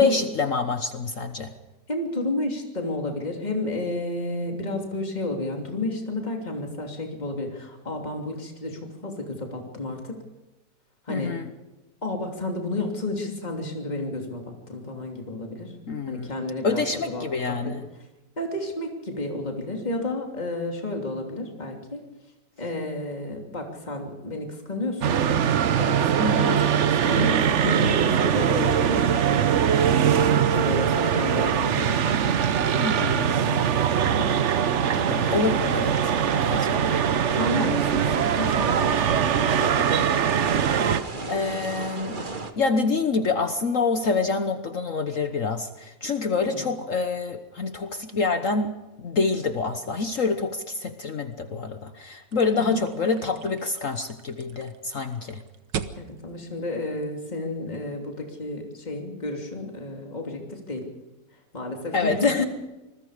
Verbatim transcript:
eşitleme amaçlı mı sence? Hem durumu eşitleme olabilir hem eee, biraz böyle şey oluyor. Yani durumu eşitleme derken mesela şey gibi olabilir. Aa ben bu ilişkide çok fazla göze battım artık. Hı Hani hı. aa bak sen de bunu yaptığın için sen de şimdi benim gözüme battın falan gibi olabilir. Hani Hmm. kendine biraz Ödeşmek acaba gibi yani. azaltabilir. Ödeşmek gibi olabilir ya da eee, şöyle de olabilir belki. Eee, bak sen beni kıskanıyorsun. Aslında ben seni kıskanıyorum. Sen de böyle yaptığın için ben de şimdi böyle sana böyle yapacağım Olabilir, evet. Bence. gibi. Ne düşünüyorsun? Eee, Ya dediğin gibi aslında o sevecen noktadan olabilir biraz. Çünkü böyle Hı çok eee, hani toksik bir yerden değildi bu asla. Hiç öyle toksik hissettirmedi de bu arada. Böyle hı. daha çok böyle tatlı bir kıskançlık gibiydi sanki. Evet ama şimdi e, senin e, buradaki şeyin, görüşün e, objektif değil. Maalesef Evet. ki.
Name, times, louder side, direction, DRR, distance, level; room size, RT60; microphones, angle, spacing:
voice 1, 0.0-1.5 11.1-11.5 15.9-16.3 16.6-17.8 26.2-26.7 32.8-33.7 34.9-36.1 36.4-37.0 41.3-42.2 42.6-55.4 61.9-62.4, left 4 dB, 50° left, 8 dB, 1.4 m, -27 dB
voice 2, 1.9-10.2 11.1-11.4 12.0-15.8 16.1-17.7 18.4-22.0 22.6-25.4 25.7-32.3 33.9-34.3 36.8-37.0 37.3-40.0 40.3-40.6 41.1-41.3 46.4-46.7 52.5-52.8 53.1-53.3 56.0-60.9 61.5-62.5, left 2 dB, 25° left, 2 dB, 3.1 m, -31 dB
sound 1, 25.0-41.0, right 8 dB, 50° right, 1.0 m, -22 dB
sound 2, 35.6-42.5, right 3 dB, 30° right, 1.6 m, -36 dB
sound 3, 52.3-57.6, right 8 dB, 85° right, 1.7 m, -40 dB
27.5 x 20.5 x 5.1 m, 1.1 s
omnidirectional pair, 1.9 m